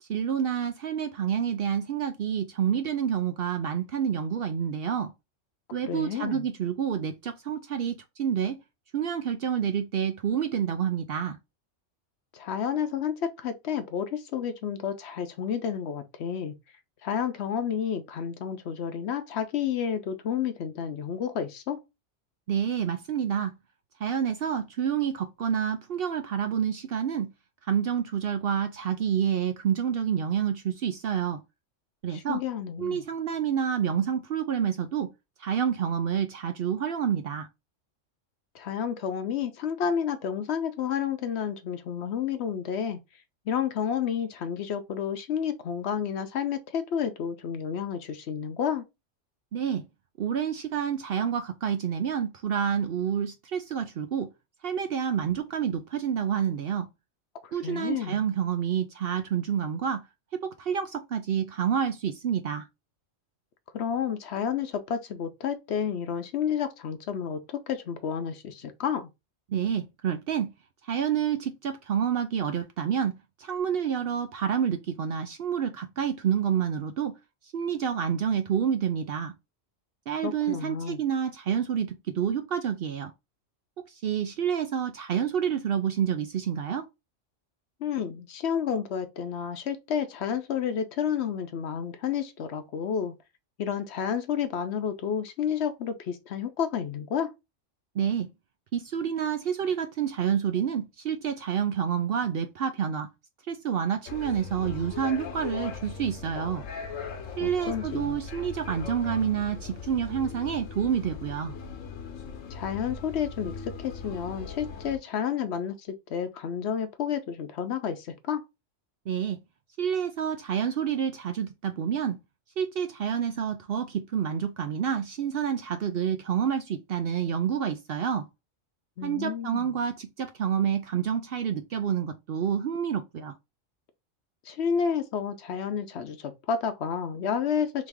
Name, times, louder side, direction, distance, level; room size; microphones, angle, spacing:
voice 1, 0.1-5.1 5.7-8.6 8.9-11.4 22.5-23.6 24.0-27.3 27.6-31.4 32.0-32.4 32.8-35.1 35.4-37.5 49.5-49.8 50.2-54.3 54.6-56.9 57.5-60.0 60.4-62.7 69.5-70.5 70.8-77.1 77.5-79.3 80.1-83.1 83.9-86.9 97.9-98.3 98.7-103.1 103.5-106.6 107.4-111.5 119.1-119.4 119.8-122.2 122.6-128.3 129.0-133.3, right 8 dB, 60° right, 0.6 m, -28 dB
voice 2, 5.9-6.4 12.3-16.5 17.0-21.8 32.1-33.0 38.5-43.0 43.5-48.8 57.4-58.2 63.7-69.1 80.2-81.0 87.8-93.1 93.6-97.3 107.4-108.2 112.5-118.4 129.0-129.7 134.5-137.9, left 8 dB, 65° left, 0.8 m, -30 dB
sound 1, 104.1-115.0, left 5 dB, 80° left, 1.1 m, -39 dB
3.3 x 3.1 x 3.5 m
omnidirectional pair, 1.3 m